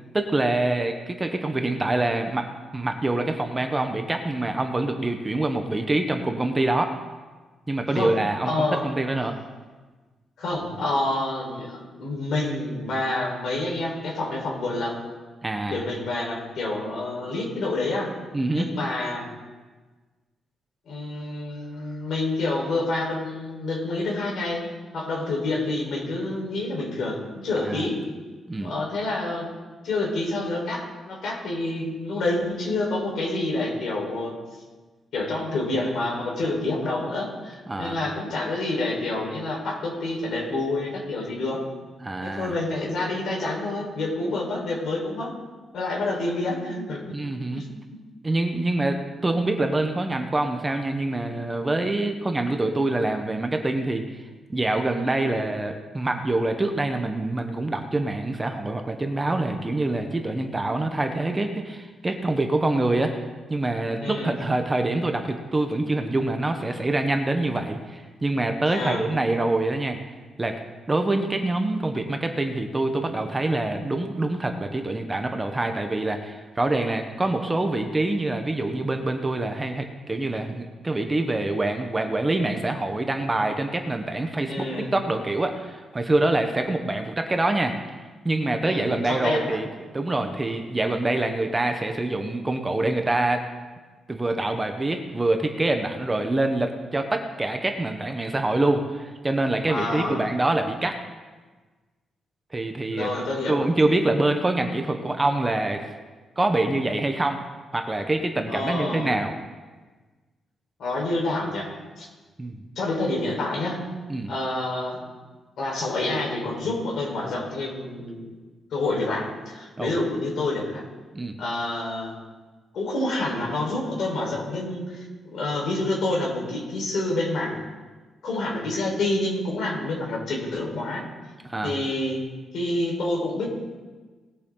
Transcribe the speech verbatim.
Tức là cái cái cái công việc hiện tại là mặc mặc dù là cái phòng ban của ông bị cắt nhưng mà ông vẫn được điều chuyển qua một vị trí trong cùng công ty đó. Nhưng mà có điều Không, là ông không thích công ty đó nữa. không, ờ, mình và mấy anh em cái phòng cái phòng buồn lập tuyển À, mình về làm kiểu ờ, lead cái đội đấy á, ừ hứ, nhưng mà ừm, mình kiểu vừa vào được được mới được hai ngày hợp đồng thử việc thì mình cứ nghĩ là bình thường cũng chưa ký. à, ừ, Ờ, thế là chưa ký xong thì nó cắt nó cắt thì lúc đấy cũng chưa có một cái gì để kiểu kiểu trong thử việc mà mà còn chưa được ký hợp đồng nữa, nên là à, cũng chả có gì để kiểu như là bắt công ty phải đền bù hay các kiểu gì được. Thế thôi à, mình lại ra đi tay trắng thôi, việc cũ vừa mất việc mới cũng mất, và lại bắt đầu tìm việc. ừ hứ. nhưng nhưng mà tôi không biết là bên khối ngành của ông làm sao nha, nhưng mà với khối ngành của tụi tôi là làm về marketing thì dạo gần đây là mặc dù là trước đây là mình mình cũng đọc trên mạng xã hội hoặc là trên báo là kiểu như là trí tuệ nhân tạo nó thay thế cái cái, cái công việc của con người á, nhưng mà lúc thời, Ừ. thời thời điểm tôi đọc thì tôi vẫn chưa hình dung là nó sẽ xảy ra nhanh đến như vậy. Nhưng mà tới thời điểm À. này rồi đó nha, là đối với các nhóm công việc marketing thì tôi tôi bắt đầu thấy là đúng đúng thật là trí tuệ nhân tạo nó bắt đầu thay. Tại vì là rõ ràng là có một số vị trí như là ví dụ như bên bên tôi là hay, hay kiểu như là cái vị trí về quản quản quản lý mạng xã hội, đăng bài trên các nền tảng Facebook, Ừ. TikTok đồ kiểu á, hồi xưa đó là sẽ có một bạn phụ trách cái đó nha. Nhưng mà tới dạo Ừ. gần đây rồi Content. thì đúng rồi, thì dạo gần đây là người ta sẽ sử dụng công cụ để người ta vừa tạo bài viết vừa thiết kế hình ảnh rồi lên lịch cho tất cả các nền tảng mạng xã hội luôn, cho nên là cái vị trí của À, bạn đó là bị cắt. Thì thì rồi tôi tôi vẫn hiểu. chưa biết là bên khối ngành kỹ thuật của ông là có bị như vậy hay không, hoặc là cái cái tình cảnh nó như thế Ờ, nào. nói như nào nhỉ, Ừ, cho đến thời điểm hiện tại nhá, ừ, ờ, là sau a i thì còn giúp bọn tôi mở rộng thêm cơ hội việc làm. ồ, Ví dụ như tôi chẳng hạn, ừ, ờ, cũng không hẳn là nó giúp bọn tôi mở rộng, nhưng ờ, ví dụ như tôi là một kỹ kỹ sư bên mảng, không hẳn là kỹ sư i tê nhưng cũng làm bên mảng lập trình và tự động hóa, à, thì khi tôi cũng biết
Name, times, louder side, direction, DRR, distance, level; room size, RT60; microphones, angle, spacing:
voice 1, 0.1-6.9 7.7-9.3 15.4-15.8 18.3-18.7 27.6-27.9 28.5-28.7 37.7-38.0 42.0-42.5 47.1-47.6 48.2-54.0 54.5-63.1 63.5-70.0 70.4-70.6 70.9-88.0 88.2-89.7 89.9-93.4 94.1-101.0 102.5-103.1 103.5-105.8 106.4-107.4 107.7-109.3 112.4-112.6 114.1-114.3 119.8-119.9 121.1-121.4 131.4-131.8, right 2 dB, 15° right, 5 dB, 0.9 m, -25 dB
voice 2, 8.4-8.8 10.4-15.0 15.7-18.1 18.5-19.3 20.9-24.7 24.9-28.0 28.6-29.5 29.8-34.4 35.1-41.6 42.2-45.3 45.7-47.0 47.5-47.6 55.0-55.3 64.0-64.3 68.7-69.0 84.5-84.9 88.6-89.6 99.7-100.2 102.9-103.6 108.5-109.1 110.8-112.1 112.8-113.8 114.3-115.0 115.6-118.3 118.7-120.8 121.4-122.2 122.7-125.1 125.3-127.7 128.2-131.1 131.6-132.2 132.5-133.5, left 2 dB, 65° left, -2 dB, 4.2 m, -28 dB
19.5 x 8.2 x 3.8 m, 1.3 s
cardioid pair, 150°, 0 cm